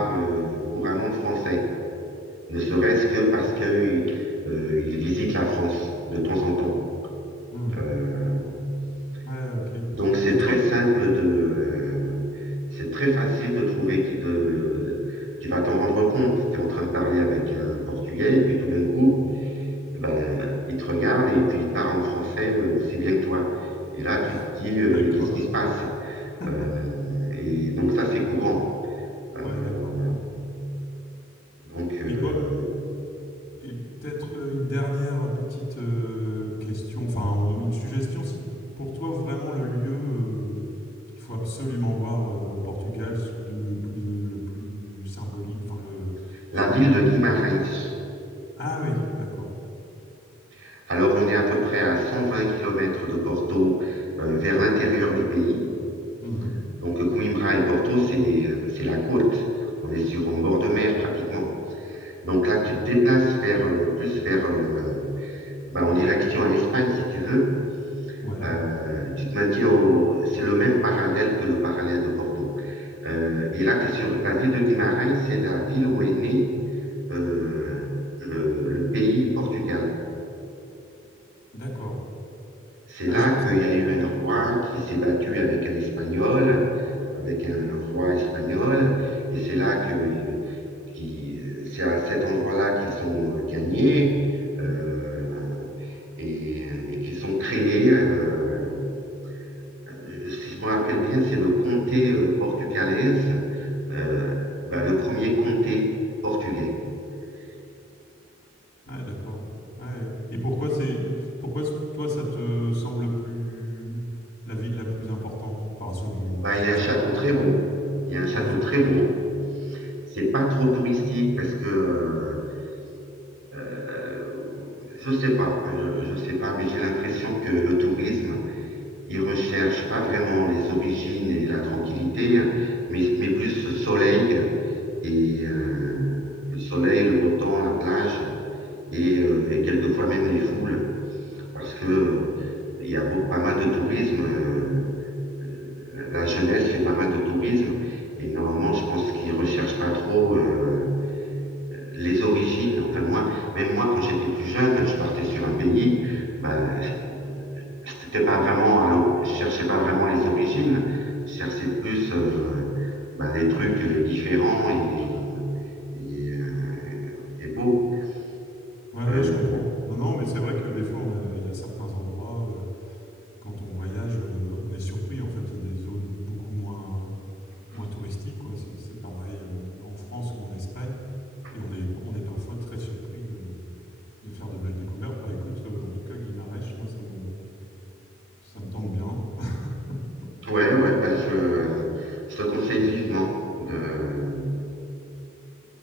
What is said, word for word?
heu, vraiment français. Ne serait-ce que parce que, heu, ils visitent la France de temps en temps. Mmh. Heu, Ouais, OK. donc c'est très simple de, heu, c'est très facile de trouver qui de tu vas t'en rendre compte. Tu es en train de parler avec un Portugais et puis tout d'un coup, ben, il te regarde et puis il parle en français, heu, aussi bien que toi et là tu te dis: «Heu, mais qu'est-ce qui D'accord. se passe?» heu et donc ça, c'est courant. Ouais, d'accord. Heu, donc Et quoi heu et peut-être, heu, une dernière petite, heu, question, enfin, ou une suggestion, si pour toi vraiment le lieu, heu, qu'il faut absolument voir, heu, au Portugal, ce le le le plus symbolique, enfin le La ville de Guimarães. Ah oui, d'accord. Alors on est à peu près à cent vingt kilomètres de Porto, heu, vers l'intérieur du pays. Mmh mh. Donc Coimbra et Porto, c'est les, heu, c'est la côte. On est sur en bord de mer pratiquement. Donc là, tu te déplaces vers, heu, plus vers, heu, bah, en direction en Espagne si tu veux. Ouais. Heu, tu te maintiens au c'est le même parallèle que le parallèle de Porto. Heu et là, tu es sur la ville de Guimarães, c'est la ville où est né, heu, le le pays Portugal. D'accord. C'est Ah là qu'il y a eu un roi qui s'est battu avec un Espagnol, avec un roi espagnol et c'est là que qui c'est à cet endroit-là qu'ils ont gagné, heu et et qu'ils ont créé, heu heu, si je me rappelle bien, c'est le comté, heu, Portucalès, heu, bah, le premier comté portugais. Ah d'accord. Ouais et pourquoi c'est pourquoi s toi ça te semble plus la ville la plus importante? Enfin selon Bah, il y a un selon château très beau. Il y a un château Ouais. très beau. C'est pas trop touristique parce que, heu heu, je sais pas, je je sais pas, mais j'ai l'impression que le tourisme, il recherche pas vraiment les origines et la tranquillité, mais mais plus le soleil et heu, le soleil, le beau temps, la plage et heu et quelquefois même les foules. Parce que, heu, il y a beau pas mal de tourisme, heu heu, la jeunesse fait pas mal de tourisme et normalement, je pense qu'ils recherchent pas trop, heu heu, les origines. Enfin moi, même moi quand j'étais plus jeune, je partais sur un pays, bah, c'était pas vraiment à l'o je cherchais pas vraiment les origines, je cherchais plus, heu, bah, des trucs, heu, différents et et heu et beaux. Ouais, ouais, je Heu comprends. Non, non, mais c'est vrai que des fois on a il y a certains endroits, heu, quand on voyage, heu, on est surpris en fait. Il y a des zones beaucoup moins moins touristiques quoi. C'est c'est pareil, heu, en France ou en Espagne et on est on est parfois très surpris de de faire de belles découvertes. Bah, écoute, heu, en tout cas Guimarães, moi ça me ça me tente bien. Ouais, ouais, bah, je je te conseille vivement de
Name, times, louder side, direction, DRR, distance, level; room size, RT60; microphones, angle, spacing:
voice 1, 0.0-1.7 2.5-6.9 7.7-8.6 9.9-12.5 12.7-19.6 19.9-23.5 23.9-28.6 29.3-30.1 31.6-32.6 46.5-47.9 50.6-55.7 56.8-59.4 59.8-61.5 61.8-67.7 68.1-76.7 77.1-79.9 82.9-90.6 90.9-99.0 99.9-106.9 116.4-117.7 118.1-119.2 119.7-122.5 123.5-128.7 129.1-134.7 135.0-138.4 138.9-141.1 141.5-144.9 145.4-151.1 151.7-157.2 157.5-165.6 165.9-168.0 169.1-169.6 190.4-194.5, equal, 65° right, 1 dB, 3.3 m, -24 dB
voice 2, 7.5-7.8 9.2-9.8 10.4-10.6 24.2-24.5 24.8-25.4 26.4-26.7 27.2-27.3 29.4-30.0 32.1-32.3 33.6-33.8 34.0-38.5 38.8-40.6 41.2-46.2 46.6-46.9 48.6-49.5 56.2-56.5 68.2-68.5 81.5-82.0 83.1-83.2 108.9-109.4 109.8-114.0 114.4-117.5 118.3-118.6 168.9-173.0 173.4-177.2 177.7-181.0 181.5-183.7 184.2-187.5 188.4-190.0, equal, 50° left, -2 dB, 3.7 m, -30 dB
14.0 x 9.7 x 8.7 m, 2.9 s
head